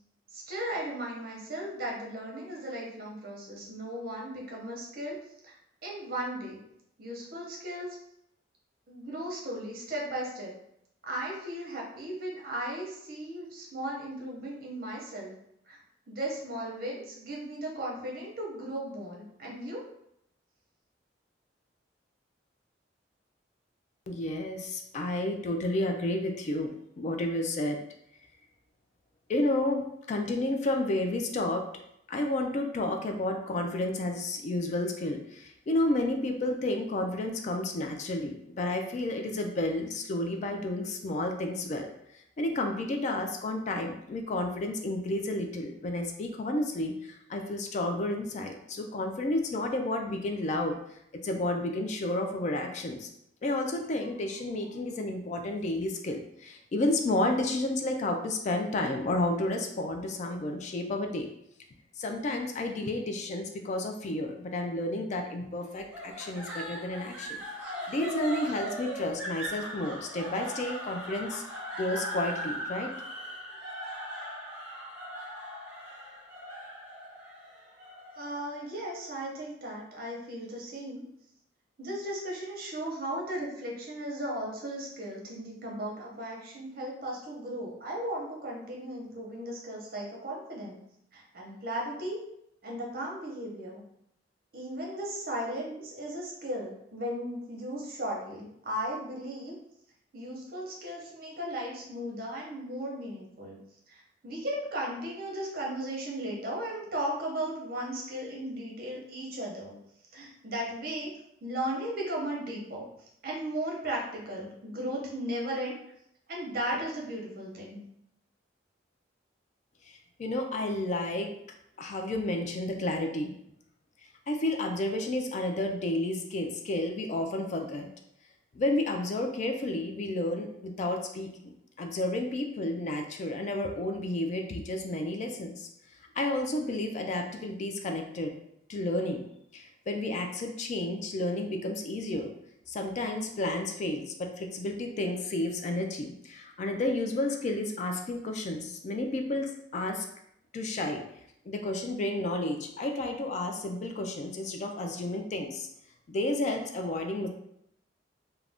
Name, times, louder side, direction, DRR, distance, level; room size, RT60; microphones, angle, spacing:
voice 1, 0.3-5.2 5.4-5.5 5.8-6.6 7.0-7.9 8.9-10.5 11.0-15.3 15.7-15.8 16.1-19.8 78.2-81.0 81.8-90.8 91.1-92.2 92.6-93.8 94.5-99.5 100.1-103.6 103.9-109.8 110.1-111.1 111.4-112.8 113.2-115.7 116.3-117.8, right 1 dB, 55° right, -2 dB, 0.8 m, -36 dB
voice 2, 24.1-27.8 29.3-31.6 32.1-41.9 42.4-50.8 51.1-53.1 53.4-61.3 62.0-67.4 67.9-71.4 71.8-72.9 119.9-121.3 121.8-123.3 124.3-127.9 128.5-131.5 131.8-135.7 136.2-138.3 138.7-139.2 139.5-142.3 142.7-150.1 150.5-151.0 151.5-155.7 156.1-157.3, left 1 dB, 40° left, 4 dB, 0.3 m, -31 dB
sound 1, 65.9-79.1, equal, 5° right, 1.1 m, -39 dB
2.4 x 2.2 x 3.3 m, 0.74 s
head